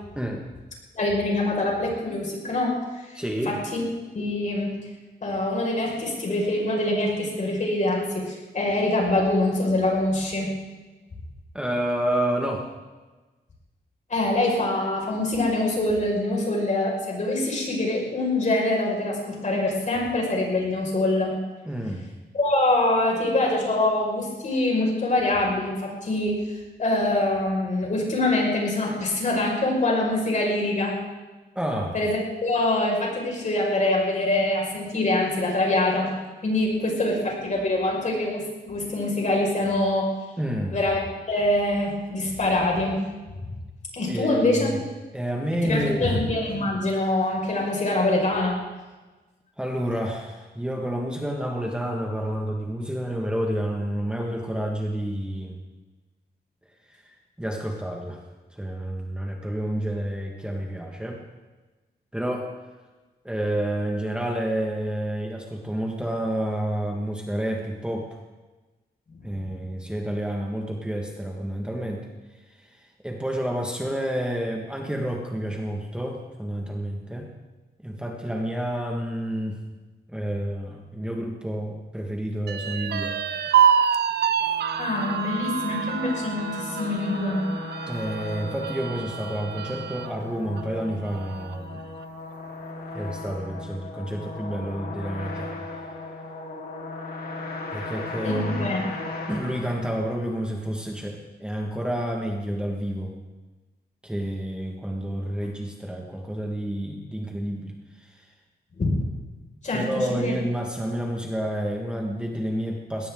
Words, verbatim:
Mh. L'hai viene chiamata la black music, no, Sì. fatti, uhm, uno dei miei artisti preferi una delle mie artiste preferite anzi è Erykah Badu, non so se la conosci. Uhm, no. Eh, lei fa fa musica neo-soul, il neo-soul se dovessi scegliere un genere da poter ascoltare per sempre sarebbe il neo-soul. Mh. Però ti ripeto c'ho gusti molto variabili, infatti, uhm, ultimamente mi sono appassionata anche un po' alla musica lirica. Per Ah. esempio infatti ho deciso di andare a vedere a sentire anzi La Traviata, quindi questo per farti capire quanto i miei gus gusti musicali siano Mh. veramente disparati. E tu Sì. invece? E a Ti piace me immagino anche la musica napoletana. Allora, io con la musica napoletana, parlando di musica neomelodica, non ho mai avuto il coraggio di di ascoltarla. Cioè, non non è proprio un genere che a me piace. Però, ehm, in generale io ascolto molta musica rap, hip hop, ehm, sia italiana, molto più estera fondamentalmente. E poi c'ho la passione anche il rock mi piace molto, fondamentalmente. Infatti la mia mhmm, ehm, il mio gruppo preferito sono gli U due. Ah, bellissimi, anche a me piacciono tantissimo gli U due. Ehm, infatti io poi so stato a un concerto a Roma un paio d'anni fa, ed è stato penso il concerto più bello della mia vita. Perché E ecco, beh lui cantava proprio come se fosse cioè, è ancora meglio dal vivo che quando registra, è qualcosa di di incredibile. Certo, ci Però in linea di credo. massima a me la musica è una de delle mie pass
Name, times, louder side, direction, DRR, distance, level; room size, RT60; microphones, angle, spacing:
voice 1, 0.9-3.2 3.5-3.8 4.2-4.7 5.2-10.6 14.1-21.4 22.3-26.5 26.8-31.0 31.9-36.1 36.4-40.1 40.7-41.0 41.3-43.1 43.9-44.8 45.6-48.6 69.1-69.2 69.4-69.7 84.8-87.5 98.2-98.9 108.8-109.0 109.6-110.4, left 2 dB, 45° left, -1 dB, 5.2 m, -24 dB
voice 2, 3.1-3.6 11.5-12.7 21.6-22.1 31.5-32.0 40.4-40.8 44.1-44.8 45.1-46.2 49.6-55.6 56.9-58.2 58.5-61.2 62.1-62.5 63.2-68.1 69.2-77.3 77.8-79.6 80.1-83.2 87.9-91.8 92.9-95.5 97.7-98.7 99.3-103.1 104.0-108.3 109.7-113.1, right 1 dB, 5° right, 0 dB, 1.6 m, -29 dB
when the toys go winding down, 82.5-90.1 90.6-90.7 91.1-91.7, right 8 dB, 75° right, 0.7 m, -26 dB
sound 1, 84.2-100.5, left 2 dB, 60° left, 3.1 m, -37 dB
21.0 x 18.0 x 3.8 m, 1.2 s
wide cardioid pair, 130°, 17 cm